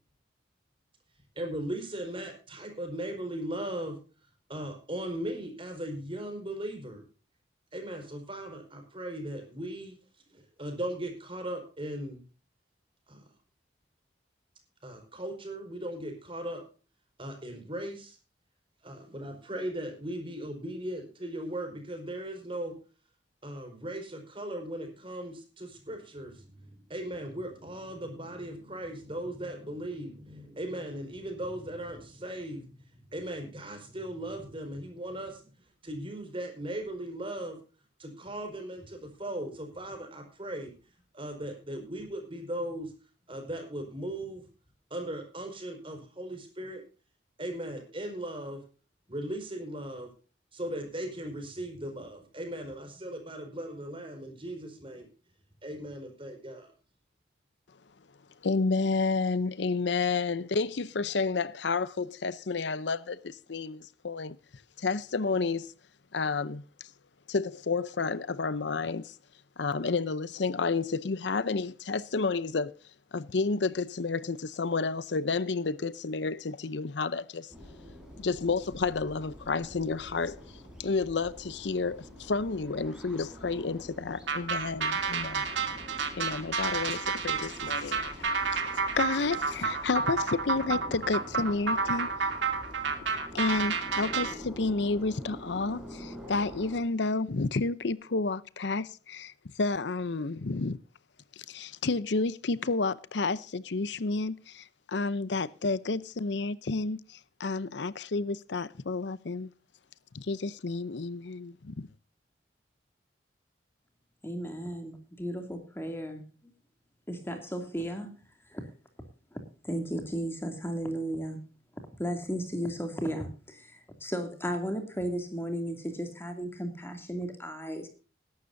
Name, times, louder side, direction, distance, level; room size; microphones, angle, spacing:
voice 1, 1.4-4.0 4.5-7.0 7.7-9.9 10.6-12.2 13.1-13.2 14.8-16.6 17.2-18.1 18.8-22.7 23.4-26.3 26.9-32.7 33.1-35.4 35.8-37.6 38.0-40.7 41.1-42.9 43.3-44.4 44.9-46.8 47.4-48.6 49.1-50.1 50.5-55.1 55.6-56.7, right 1 dB, 30° right, 4.9 m, -38 dB
voice 2, 58.4-64.4 64.8-65.7 66.1-66.9 67.3-69.2 69.6-72.7 73.1-77.5 78.2-85.5 86.2-88.1 88.5-88.6 89.0-92.1 93.3-100.8 101.4-109.5 110.1-111.9, left 4 dB, 70° left, 0.7 m, -31 dB
sound 1, 77.5-96.8, equal, 5° right, 4.9 m, -46 dB
sound 2, 84.3-94.3, right 4 dB, 80° right, 2.6 m, -30 dB
voice 3, 114.2-116.2 117.1-118.1 118.5-118.7 119.6-121.4 122.0-127.9, equal, 15° left, 2.6 m, -34 dB
20.5 x 11.5 x 2.7 m
head